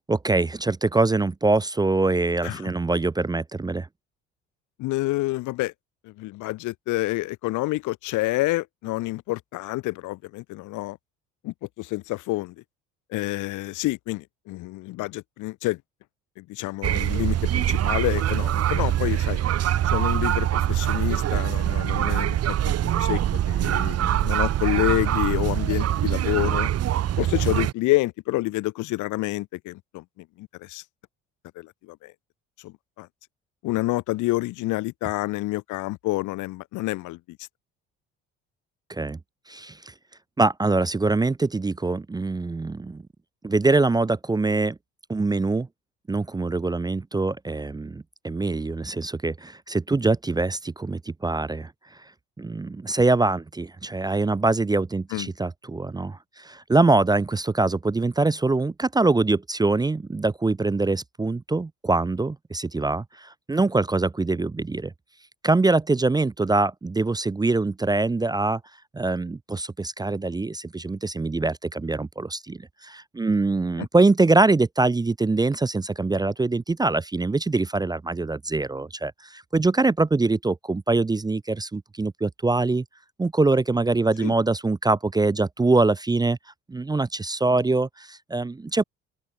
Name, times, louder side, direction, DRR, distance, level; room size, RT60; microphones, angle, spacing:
voice 1, 0.1-3.9 38.9-39.2 39.5-39.8 40.4-43.0 43.4-44.8 45.1-45.7 46.1-51.7 52.4-64.9 65.4-68.6 68.9-82.8 83.2-86.4 86.7-88.8, right 3 dB, 15° right, 0.5 m, -23 dB
voice 2, 4.8-5.7 6.0-11.0 11.4-12.5 13.1-15.8 16.4-19.4 19.8-26.7 27.2-30.8 31.5-32.1 32.6-33.1 33.6-37.5 55.1-55.3 73.8-73.9 84.2-84.3, left 19 dB, 75° left, 3.0 m, -28 dB
sound 1, 16.8-27.7, right 11 dB, 50° right, 1.3 m, -23 dB
open air
hypercardioid pair, 65°, 31 cm